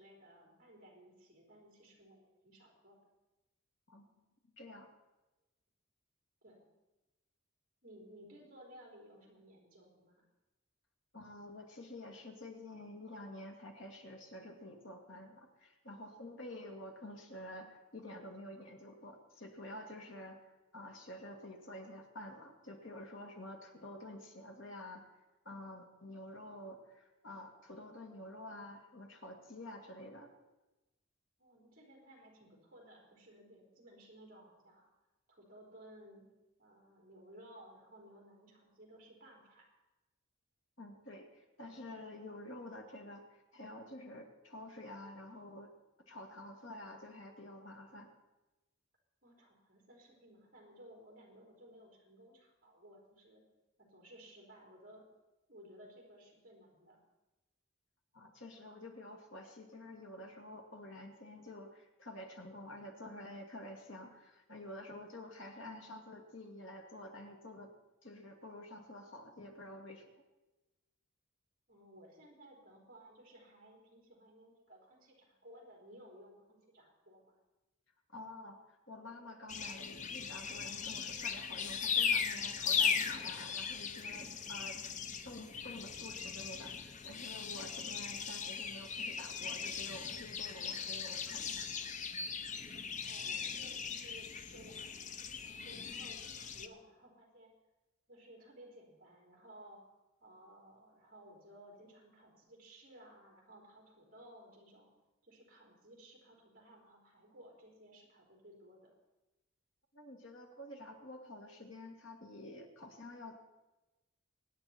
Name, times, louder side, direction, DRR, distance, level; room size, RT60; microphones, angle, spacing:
voice 1, 0.0-3.0 6.4-6.7 7.8-10.2 31.4-34.9 35.3-36.3 36.6-39.7 49.2-53.4 53.8-55.1 55.5-57.0 71.7-77.4 92.9-97.5 98.1-104.9 105.2-108.9, right 1 dB, 40° right, -1 dB, 3.9 m, -58 dB
voice 2, 4.6-4.9 11.1-25.1 25.4-30.3 40.8-45.7 46.1-48.1 58.1-67.7 68.0-70.0 78.1-84.8 85.2-91.7 109.9-113.4, left 1 dB, 65° left, 2 dB, 2.2 m, -49 dB
sound 1, 79.5-96.7, left 6 dB, 35° left, 0.6 m, -38 dB
23.5 x 9.7 x 4.3 m, 1.0 s
head